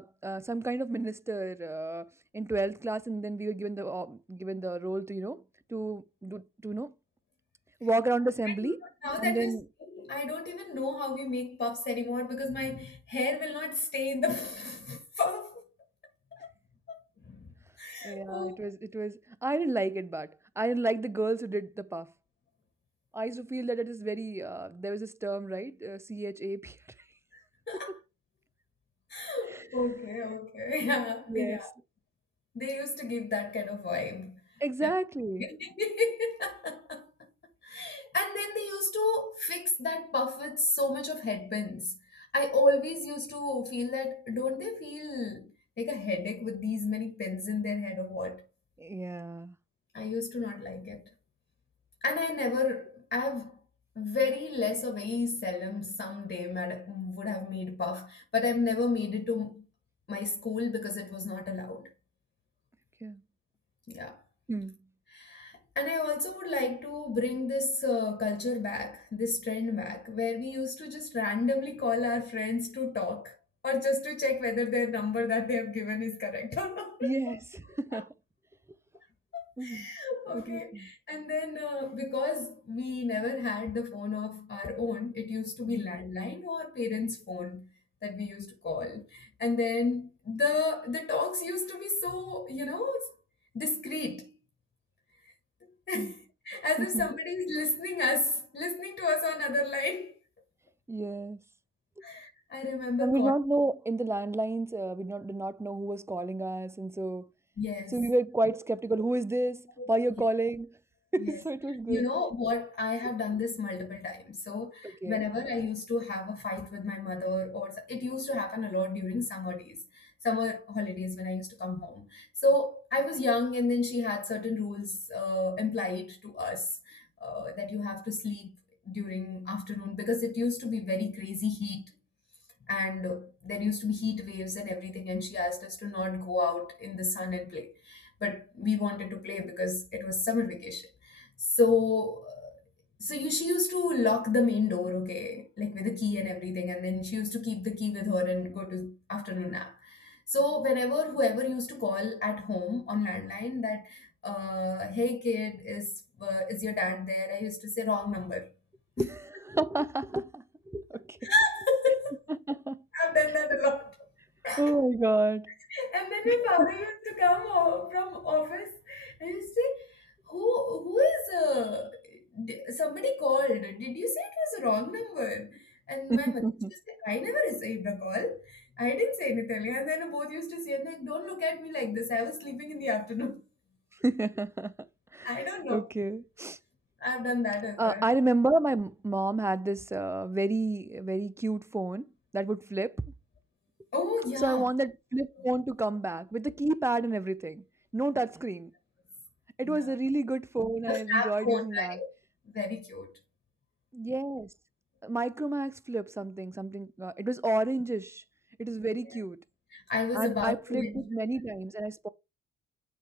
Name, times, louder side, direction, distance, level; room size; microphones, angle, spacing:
voice 1, 0.0-2.1 2.3-5.4 5.7-6.9 7.8-8.8 9.2-9.6 18.0-22.1 23.1-26.8 27.7-28.0 29.5-29.6 31.3-31.6 34.6-35.5 48.8-49.6 63.0-63.2 64.5-64.8 77.0-78.1 79.6-79.9 80.3-80.9 85.7-85.8 95.9-96.1 96.8-97.1 100.9-101.4 103.0-107.3 107.9-110.8 111.1-112.1 114.8-115.2 159.0-161.3 162.3-162.8 164.6-165.5 166.3-166.4 176.1-176.7 184.0-184.7 185.1-186.6 187.8-192.0 192.3-192.9 194.4-197.6 197.9-198.7 199.6-202.0 203.9-204.5 205.0-208.2 208.6-209.4 210.1-212.1, right 2 dB, 10° right, 0.5 m, -31 dB
voice 2, 9.0-9.6 9.9-15.6 16.3-16.5 16.9-17.5 17.8-18.6 27.7-28.0 29.1-31.7 32.5-34.4 34.8-34.9 35.4-37.0 37.6-48.4 49.9-51.0 52.0-53.6 53.9-59.6 60.1-61.9 63.9-64.2 65.1-73.3 73.6-77.4 77.9-78.0 79.3-87.7 88.0-93.1 93.5-94.3 95.9-100.1 102.0-103.3 107.6-108.0 109.8-109.9 111.2-111.3 111.9-128.5 128.9-131.9 132.7-142.6 143.0-158.5 159.0-159.1 161.2-162.2 162.9-164.0 164.4-164.8 165.7-176.4 177.0-183.4 185.2-185.8 187.0-188.1 193.9-194.7 199.7-199.9 200.9-202.1 202.5-203.1 209.7-211.0, left 3 dB, 35° left, 1.5 m, -31 dB
7.1 x 4.9 x 3.4 m
cardioid pair, 90°, 30 cm